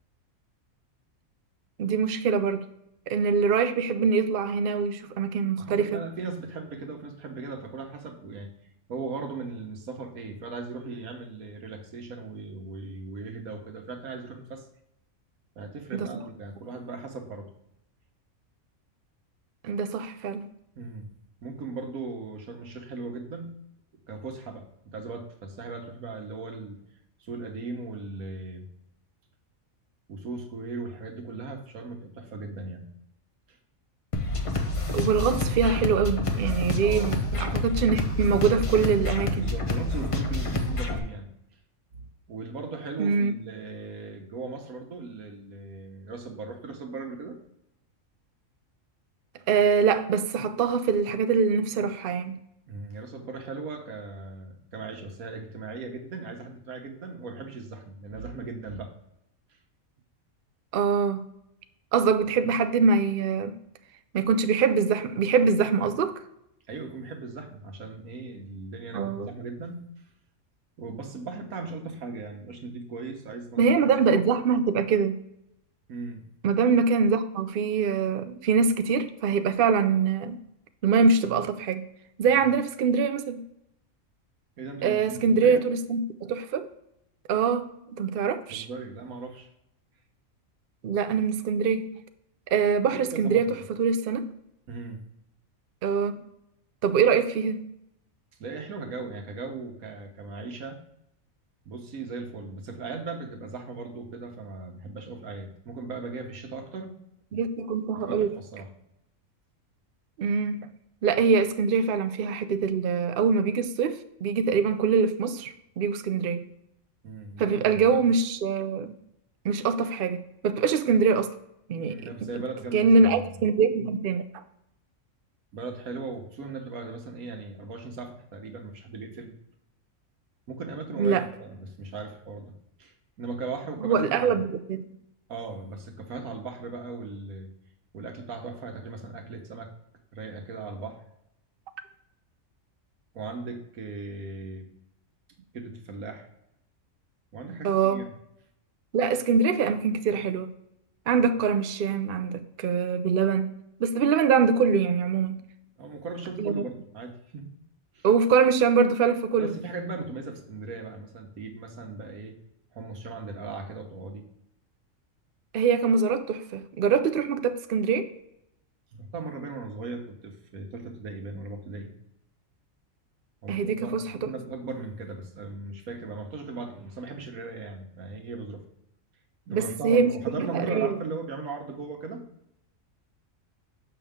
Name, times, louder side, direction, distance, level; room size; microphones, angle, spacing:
voice 1, 1.8-2.7 3.1-6.0 15.9-16.2 19.6-20.5 34.9-39.5 43.0-43.3 49.5-52.4 60.7-61.3 61.9-63.6 64.1-66.2 68.9-69.3 73.6-75.2 76.4-80.4 80.8-81.9 82.2-83.5 84.8-86.7 87.3-88.7 90.8-91.9 92.5-94.3 95.8-96.2 96.8-97.7 107.3-108.3 110.2-110.7 111.0-116.4 117.4-118.9 119.4-121.3 121.7-122.4 122.7-124.2 131.0-131.3 133.8-134.8 147.6-148.0 148.9-150.5 151.1-155.4 156.4-156.6 158.0-159.5 165.5-168.1 173.5-174.2 179.5-180.9, right 5 dB, 60° right, 0.6 m, -24 dB
voice 2, 5.6-8.5 8.9-14.7 15.6-17.5 20.8-21.1 21.4-23.5 24.1-26.8 27.2-28.7 30.1-32.9 33.5-33.6 36.8-37.2 39.3-41.3 41.9-42.0 42.3-47.4 52.7-58.9 59.5-59.6 66.7-69.9 70.8-73.6 75.9-76.3 82.3-82.4 84.6-85.6 88.5-89.5 92.9-93.7 94.7-95.0 95.8-95.9 98.4-100.8 101.6-106.9 108.0-108.7 117.0-118.0 121.9-123.4 125.5-129.3 130.5-132.5 132.8-134.4 135.3-137.5 137.9-139.7 140.1-141.0 143.1-144.7 145.5-146.3 147.3-148.1 155.8-157.5 157.9-158.1 159.4-162.3 162.7-164.2 168.9-171.9 173.4-178.6 179.5-182.2, right 3 dB, 85° right, 1.5 m, -38 dB
sound 1, 34.1-41.0, left 2 dB, 30° left, 0.6 m, -28 dB
6.9 x 5.8 x 3.5 m
omnidirectional pair, 1.4 m